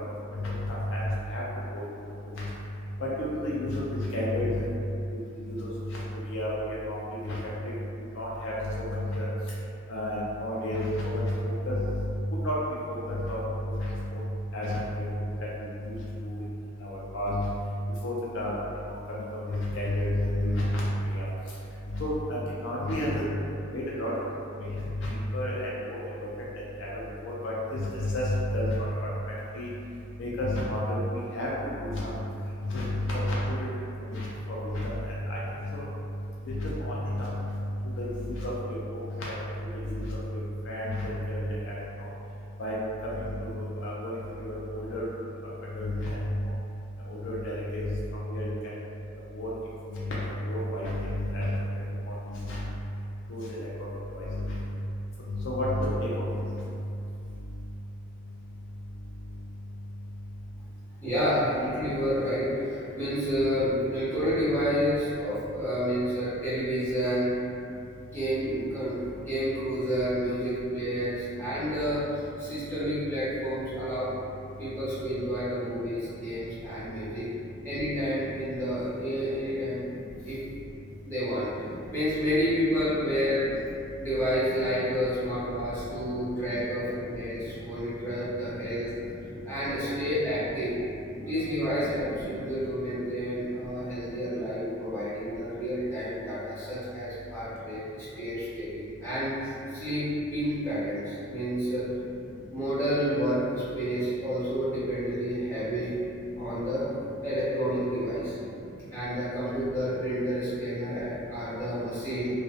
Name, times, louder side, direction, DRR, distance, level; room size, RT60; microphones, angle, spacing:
voice 1, 0.3-1.4 1.7-1.8 2.4-2.5 3.0-4.6 5.1-5.2 5.5-7.0 7.2-7.4 7.6-7.7 8.1-9.3 9.9-12.6 12.9-13.4 13.7-14.2 14.5-15.3 15.8-16.4 16.8-17.5 18.0-18.5 18.9-21.2 21.9-23.3 23.7-24.1 24.6-26.0 26.8-28.9 29.5-29.7 30.2-32.1 32.6-33.7 34.1-34.9 35.3-35.9 36.4-37.6 38.0-39.3 39.7-42.1 42.6-42.7 43.1-45.1 45.4-46.5 47.0-48.0 48.3-48.6 49.3-49.5 49.9-52.7 53.3-54.6 55.3-56.6 79.9-80.0 81.7-81.8 86.5-86.6 92.9-93.0, left 1 dB, 65° left, -6 dB, 0.4 m, -31 dB
voice 2, 61.0-67.3 68.1-74.1 74.6-77.3 77.6-79.8 80.2-80.4 81.0-81.5 81.9-83.5 84.0-88.9 89.4-90.7 91.2-100.0 100.3-101.8 102.5-106.0 106.3-106.8 107.2-108.4 108.9-112.3, equal, 10° left, -14 dB, 0.9 m, -30 dB
2.6 x 2.0 x 2.4 m, 2.6 s
head